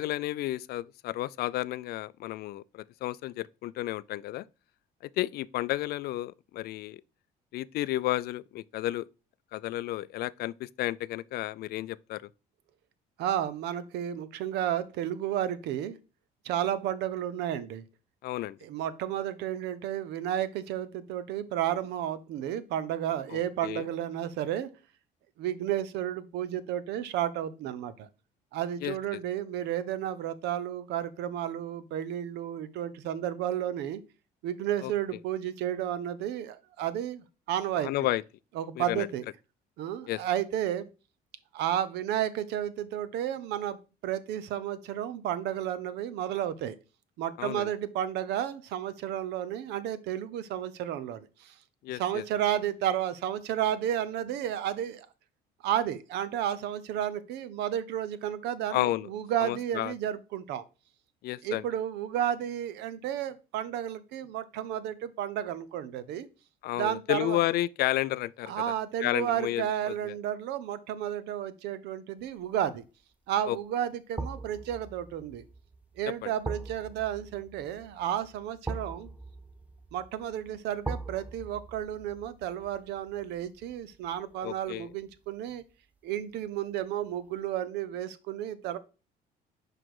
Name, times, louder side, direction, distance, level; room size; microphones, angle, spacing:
voice 1, 0.0-4.5 5.2-7.0 7.5-9.1 9.5-12.3 18.2-18.6 23.3-23.9 28.8-29.2 34.8-34.9 37.8-38.2 38.8-39.1 40.1-40.2 47.4-47.7 51.8-52.2 58.7-59.1 59.4-59.9 61.2-61.7 66.6-68.5 69.0-70.2 73.5-73.6 76.2-76.3 84.4-84.9, left 15 dB, 65° left, 0.4 m, -32 dB
voice 2, 13.2-16.0 16.4-17.8 18.6-24.7 25.4-28.1 28.5-34.0 34.4-37.9 38.6-39.2 39.8-40.9 41.5-46.8 47.2-51.5 51.9-55.1 55.6-60.6 61.4-66.3 66.8-67.4 68.5-72.8 73.3-75.4 76.0-79.1 79.9-85.6 86.0-88.8, right 10 dB, 85° right, 0.8 m, -32 dB
sound 1, 72.4-72.8 74.2-85.2 85.5-85.6, right 3 dB, 10° right, 0.4 m, -42 dB
6.0 x 4.9 x 4.8 m
cardioid pair, 110°, 17 cm